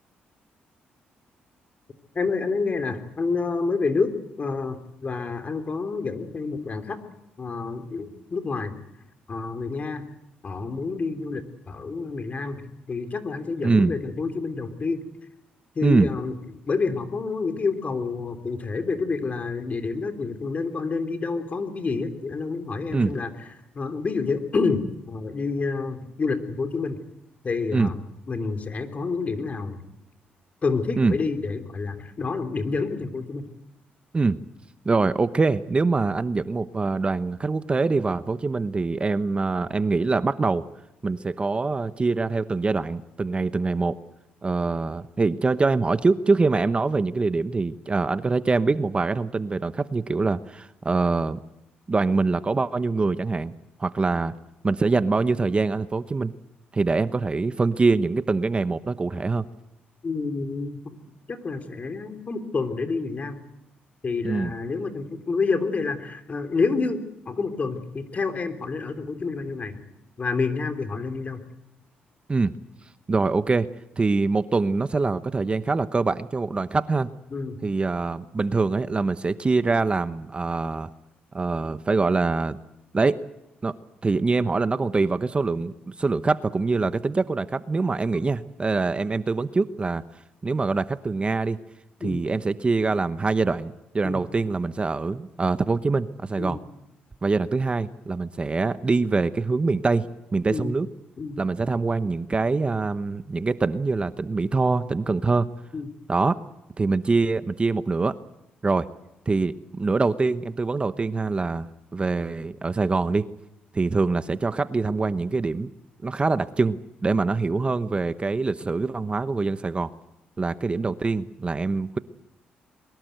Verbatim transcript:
Em ơi, anh nói nghe nè, anh ờ, mới về nước ờ, và anh có dẫn thêm một đoàn khách ờ, nước ngoài, ờ, người Nga. Họ muốn đi du lịch ở miền Nam, thì chắc là anh sẽ dẫn về Ừ, thành phố Hồ Chí Minh đầu tiên. Thì ừ, ờ, bởi vì họ có những cái yêu cầu cụ thể về cái việc là địa điểm đó thì nên con nên đi đâu, có những cái gì ấy. Thì anh muốn hỏi em xem ừ, là ờ, ví dụ như ờ, đi ờ, du lịch thành phố Hồ Chí Minh thì ừ, ờ, mình sẽ có những điểm nào cần thiết phải ừ, đi để gọi là đó là một điểm nhấn của thành phố Hồ Chí Minh. ừ. Rồi, ok. Nếu mà anh dẫn một ờ, đoàn khách quốc tế đi vào thành phố Hồ Chí Minh thì em ờ, em nghĩ là bắt đầu mình sẽ có ờ, chia ra theo từng giai đoạn, từng ngày từng ngày một. Ờ, thì cho cho em hỏi trước trước khi mà em nói về những cái địa điểm thì ờ, anh có thể cho em biết một vài cái thông tin về đoàn khách, như kiểu là ờ, đoàn mình là có bao nhiêu người chẳng hạn, hoặc là mình sẽ dành bao nhiêu thời gian ở thành phố Hồ Chí Minh, thì để em có thể phân chia những cái từng cái ngày một đó cụ thể hơn. Ừm, chắc là sẽ có một tuần để đi miền Nam. Thì Ừ. là nếu mà thành phố bây giờ vấn đề là ờ, nếu như họ có một tuần thì theo em họ nên ở thành phố Hồ Chí Minh bao nhiêu ngày, và miền Nam thì họ nên đi đâu? Ừ. Rồi, ok. Thì một tuần nó sẽ là cái thời gian khá là cơ bản cho một đoàn khách ha. Ừm, Thì à, bình thường ấy là mình sẽ chia ra làm à, à, phải gọi là đấy. Nó, thì như em hỏi là nó còn tùy vào cái số lượng số lượng khách và cũng như là cái tính chất của đoàn khách. Nếu mà em nghĩ nha, đây là em em tư vấn trước là nếu mà có đoàn khách từ Nga đi ừm, thì em sẽ chia ra làm hai giai đoạn. Giai đoạn ừm, đầu tiên là mình sẽ ở à, thành phố Hồ Chí Minh, ở Sài Gòn. ừm, Và giai đoạn thứ hai là mình sẽ đi về cái hướng miền Tây, miền Tây sông ừm, nước, ừm, là mình sẽ tham quan những cái à, những cái tỉnh như là tỉnh Mỹ Tho, tỉnh Cần Thơ. ừm, Đó, thì mình chia mình chia một nửa. Rồi, thì nửa đầu tiên em tư vấn đầu tiên ha là về ở Sài Gòn đi, thì thường là sẽ cho khách đi tham quan những cái điểm nó khá là đặc trưng để mà nó hiểu hơn về cái lịch sử, cái văn hóa của người dân Sài Gòn. Là cái điểm đầu tiên là em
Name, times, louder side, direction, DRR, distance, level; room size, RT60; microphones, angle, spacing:
voice 1, 2.1-7.0 7.4-8.8 9.3-10.1 10.4-15.0 15.7-16.3 16.7-27.0 27.4-28.0 28.3-29.9 30.6-33.5 60.0-61.0 61.3-63.4 64.0-67.0 67.2-69.8 70.2-71.4 77.3-77.6 88.1-88.3 92.0-92.2 94.0-94.2 96.4-96.6 100.5-100.7 101.2-101.4 105.7-105.9, left 4 dB, 40° left, 7 dB, 3.3 m, -28 dB
voice 2, 34.8-40.6 41.0-44.0 44.4-51.4 51.9-53.5 53.8-54.3 54.6-56.3 56.7-59.4 64.2-64.5 72.3-72.5 73.1-73.7 74.0-77.1 77.6-80.9 81.3-82.6 82.9-83.2 83.6-83.7 84.0-90.0 90.4-91.6 92.0-96.6 97.2-100.1 100.3-100.9 101.4-105.5 106.1-106.4 106.8-108.1 108.6-108.8 109.3-111.7 111.9-113.2 113.7-115.7 116.0-119.9 120.4-122.0, right 3 dB, 30° right, 12 dB, 0.9 m, -24 dB
23.5 x 22.0 x 8.0 m, 0.85 s
cardioid pair, 80°, 4 cm